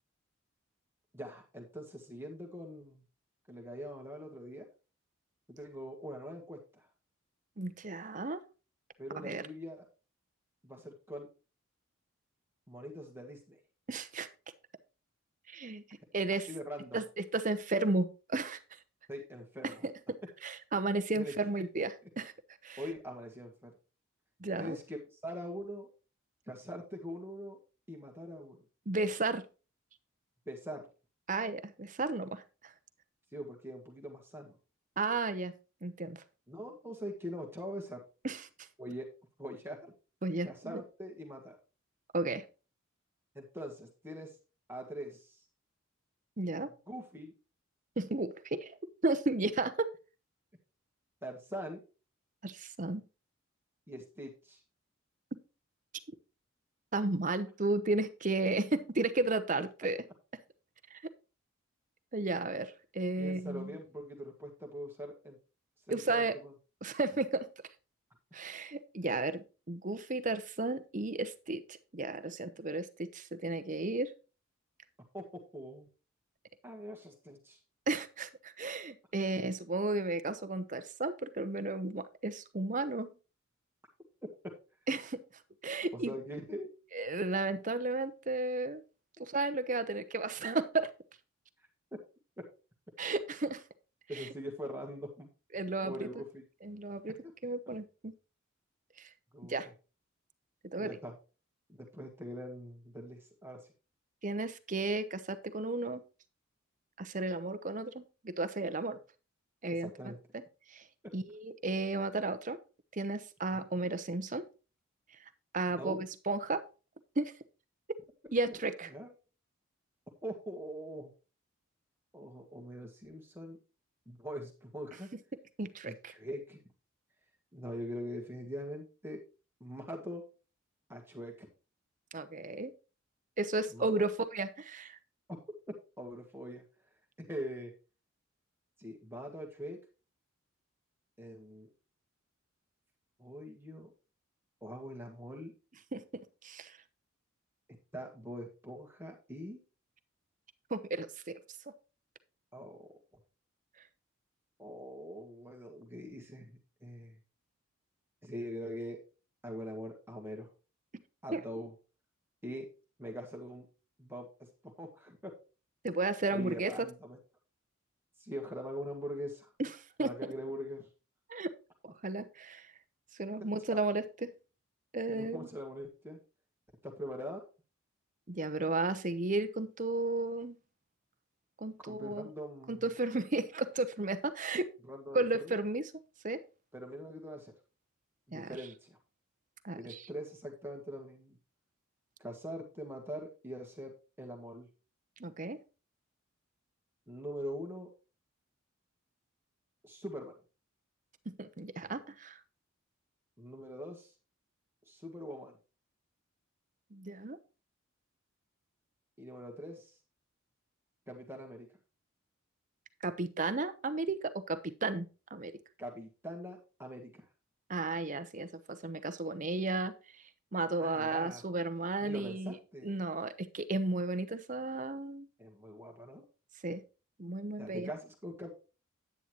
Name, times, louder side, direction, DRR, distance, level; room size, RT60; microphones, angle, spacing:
voice 1, 1.1-3.0 3.5-4.7 5.5-6.9 9.0-9.9 10.6-11.3 12.7-13.6 16.5-17.0 19.1-19.8 21.2-21.6 22.8-23.7 24.6-25.9 26.5-27.6 27.9-28.6 30.5-30.8 33.3-34.5 36.5-38.0 38.8-39.1 39.4-39.9 40.4-41.6 43.4-44.4 44.7-45.4 46.9-47.3 51.2-51.8 53.9-54.6 63.2-65.4 65.9-66.5 75.1-75.9 76.6-77.6 85.9-86.7 92.4-92.5 94.1-95.3 95.8-96.4 97.7-97.8 99.3-99.5 100.8-101.1 101.8-103.7 109.8-110.2 113.5-113.6 115.7-116.0 118.5-118.6 118.9-119.1 120.2-121.1 122.1-123.6 124.1-125.1 125.9-126.6 127.5-129.2 129.6-130.2 130.9-131.5 133.7-134.0 135.3-135.4 135.7-136.6 137.2-137.7 138.8-139.8 141.2-141.7 143.2-143.9 144.6-145.5 147.9-149.6 152.5-152.9 154.6-157.2 158.2-159.0 159.4-160.5 161.2-161.7 162.4-162.7 163.0-163.7 164.0-164.3 164.6-165.4 166.3-167.2 168.2-169.5 170.0-170.9 173.7-173.8 175.1-176.2 176.8-177.4 181.9-182.8 184.9-185.6 186.7-187.5 188.3-189.0 189.8-191.3 192.2-193.9 194.2-194.7 197.1-197.9 199.8-200.3 203.4-204.1 204.9-205.5 209.2-210.0 211.1-211.7 215.8-217.2 220.8-221.4 222.0-222.9 225.4-226.2 227.6-228.5, equal, 10° right, 1 dB, 1.8 m, -43 dB
voice 2, 7.6-8.4 9.2-9.4 13.9-14.3 15.5-15.8 16.1-16.5 16.9-18.6 19.8-22.3 22.6-22.8 24.4-24.8 28.9-29.4 31.3-32.7 35.0-35.5 35.8-36.2 38.2-38.5 40.2-40.8 42.1-42.4 46.4-46.7 48.0-48.8 49.0-49.9 52.4-53.0 56.9-60.0 60.9-61.0 62.1-63.8 65.9-66.4 66.8-67.5 68.3-74.1 77.9-83.1 84.9-85.2 85.6-86.1 86.9-88.8 89.2-90.9 93.0-93.6 94.1-94.3 95.5-96.2 96.6-97.2 97.4-98.1 99.0-99.1 99.4-99.7 100.7-100.9 104.2-106.0 107.0-109.0 109.6-110.1 110.7-110.8 111.1-112.6 112.9-114.5 115.5-116.6 117.2-117.3 118.3-118.9 125.6-126.1 132.1-132.7 133.4-135.0 145.9-146.0 146.4-146.8 150.7-151.4 151.7-151.8 161.3-161.4 165.8-166.9 169.6-169.7 170.0-170.3 171.3-171.5 171.8-172.7 173.2-174.3 174.9-175.5 178.3-180.6 181.6-182.3 182.7-184.7 185.1-185.9 186.2-186.4 188.3-188.6 189.6-190.1 195.2-195.6 201.3-202.4 206.9-207.4 213.0-215.5 217.7-219.9 220.5-222.5 222.8-225.3 226.6-226.8 227.2-227.9, right 2 dB, 35° right, 12 dB, 0.8 m, -34 dB
10.0 x 9.9 x 3.0 m, 0.32 s
head